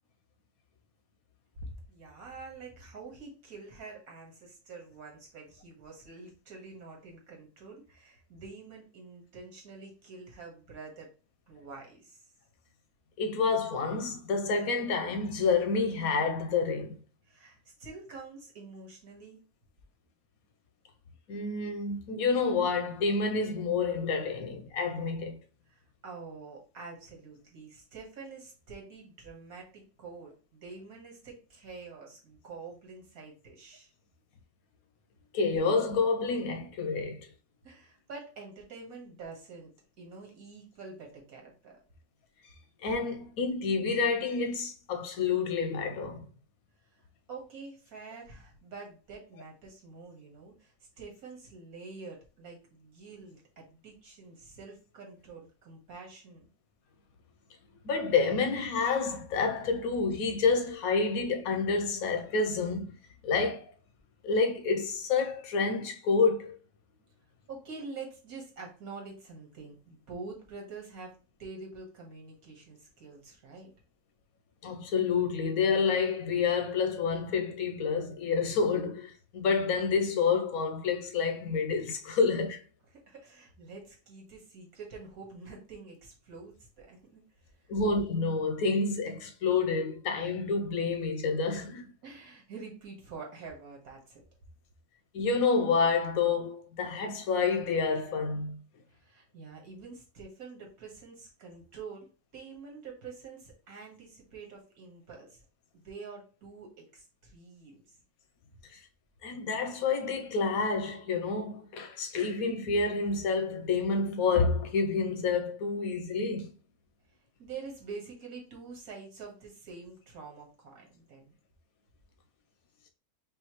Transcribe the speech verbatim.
Yeah, like how he killed her ancestor once when he was literally not in control. Damon intentionally killed her brother twice. It was once, the second time Zermi had the ring. Still counts emotionally. Mm, you know what? Demon is more entertaining, admit it. Oh, absolutely. Stefan is steady, dramatic core. Damon is the chaos, goblin side dish. Chaos Goblin accurate. But entertainment doesn't, you know, equal better character. And in T V writing, it's absolutely matter. Okay, fair, but that matters more, you know. Stefan's layered like guilt, addiction, self control, compassion. But Damon has depth too. He just hide it under sarcasm, like like it's a trench coat. Okay, let's just acknowledge something. Both brothers have terrible communication skills, right? Absolutely, they are like we are plus one hundred fifty plus years old, but then they solve conflicts like middle schooler. Let's keep this secret and hope nothing explodes then. Oh no, things exploded. Time to blame each other. Repeat forever, that's it. You know what though? That's why they are fun. Yeah, even Stefan represents control, Damon represents anticipate of impulse. They are two extremes. And that's why they clash, you know. Stephen fear himself, Damon forgive himself too easily. There is basically two sides of the same trauma coin then.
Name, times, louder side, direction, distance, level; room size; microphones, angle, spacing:
voice 1, 1.5-11.1 11.5-12.2 17.3-19.4 25.7-33.9 37.6-39.7 40.0-41.7 47.3-56.5 67.5-73.7 83.1-87.8 92.0-94.2 98.9-102.1 102.3-105.4 105.7-107.8 117.4-121.4, right 4 dB, 80° right, 1.9 m, -46 dB
voice 2, 13.2-17.0 21.3-25.4 35.3-37.3 42.8-46.3 57.8-63.0 63.2-63.7 64.2-66.6 74.6-82.6 87.7-91.9 95.1-98.6 108.7-108.8 109.2-116.5, left 4 dB, 85° left, 1.2 m, -28 dB
5.6 x 2.5 x 3.0 m
omnidirectional pair, 1.5 m